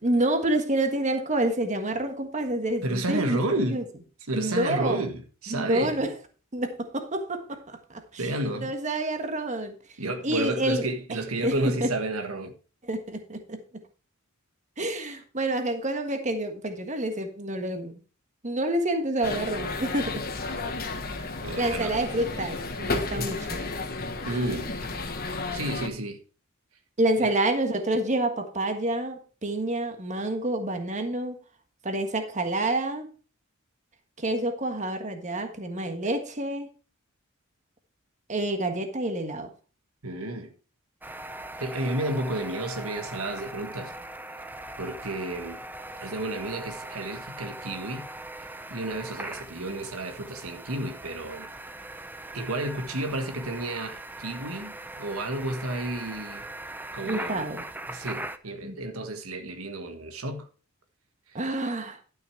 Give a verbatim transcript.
No, pero es que no tiene alcohol, se llama ron con pasas, es Pero sabe a rol. delicioso. Pero sabe a No, rol. no, no, Sabe. no, Vea, no. no sabe a ron. Yo, Y bueno, los el, que, los que yo conocí saben a ron. bueno, acá en Colombia que yo, pues yo no le sé, no le, no le siento sabor a ron. La ensalada de frutas, me gusta mucho. Mm, sí, sí, sí. La ensalada de nosotros lleva papaya, piña, mango, banano, fresa calada, queso cuajado rallada, crema de leche, eh, galleta y el helado. Mm. A a mí me da un poco de miedo servir ensaladas de frutas, porque yo tengo una amiga que es alérgica al kiwi y una vez, o sea, se pidió una ensalada de frutas sin kiwi, pero igual el cuchillo parece que tenía kiwi o algo estaba ahí como... Untado. Sí, y en- entonces le, le vino un shock. ¡Ah!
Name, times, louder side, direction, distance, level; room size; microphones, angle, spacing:
voice 1, 0.0-3.4 3.7-3.8 4.3-5.0 5.5-6.1 6.5-8.2 8.6-9.7 10.2-11.5 11.8-11.9 12.8-13.8 14.8-18.0 18.4-20.2 21.6-23.7 27.0-31.4 31.8-33.1 34.2-36.7 38.3-39.5 57.1-57.6 58.6-58.7 61.3-62.0, right 1 dB, 35° right, 1.5 m, -28 dB
voice 2, 2.8-3.8 4.3-6.0 8.2-8.7 10.0-12.5 21.1-21.9 23.1-23.4 24.2-24.7 25.5-26.2 27.2-27.3 40.0-40.5 41.6-43.9 44.8-45.6 46.0-48.1 48.4-51.5 52.3-56.4 56.9-57.4 57.9-60.5, right 1 dB, 90° right, 1.6 m, -31 dB
sound 1, 19.2-25.9, left 3 dB, 45° left, 1.4 m, -33 dB
sound 2, 41.0-58.4, right 1 dB, 10° right, 0.7 m, -40 dB
12.0 x 6.5 x 4.6 m
head